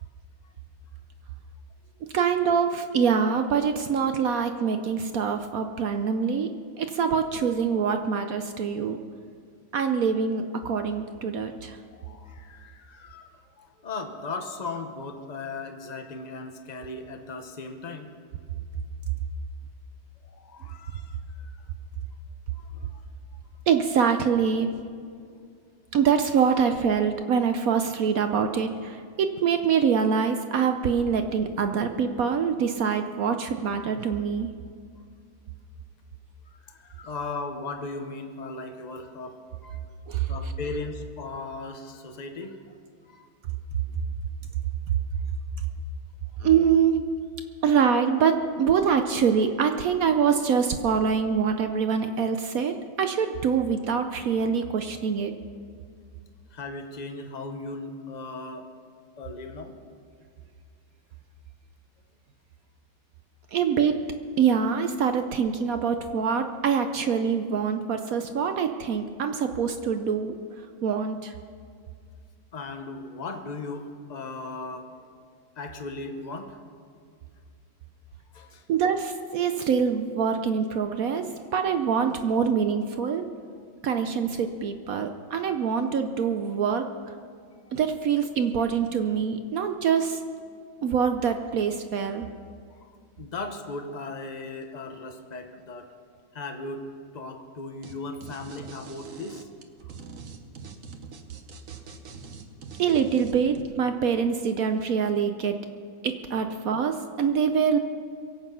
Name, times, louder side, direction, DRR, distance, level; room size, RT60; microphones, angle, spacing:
voice 1, 2.1-6.5 6.8-9.0 9.7-11.8 23.7-24.7 25.9-34.5 40.1-40.3 46.4-47.0 47.6-55.3 63.5-63.9 64.4-70.4 70.8-71.3 78.7-81.2 81.5-83.2 83.8-86.9 87.7-90.2 90.8-92.3 102.8-105.6 106.0-107.8, right 6 dB, 70° right, 7 dB, 0.8 m, -24 dB
voice 2, 11.9-13.3 13.6-18.1 20.3-21.5 22.6-23.0 25.3-25.4 36.6-39.8 40.3-42.7 43.1-43.3 56.5-58.6 59.2-59.7 72.5-75.1 75.6-76.6 78.3-78.6 87.7-87.8 93.2-95.9 96.3-96.9 97.1-99.5 106.6-106.8, left 3 dB, 85° left, 5 dB, 0.3 m, -37 dB
sound 1, 97.8-97.9 98.2-103.6, right 5 dB, 50° right, 1.2 m, -43 dB
23.0 x 8.4 x 5.6 m, 2.2 s
omnidirectional pair, 2.2 m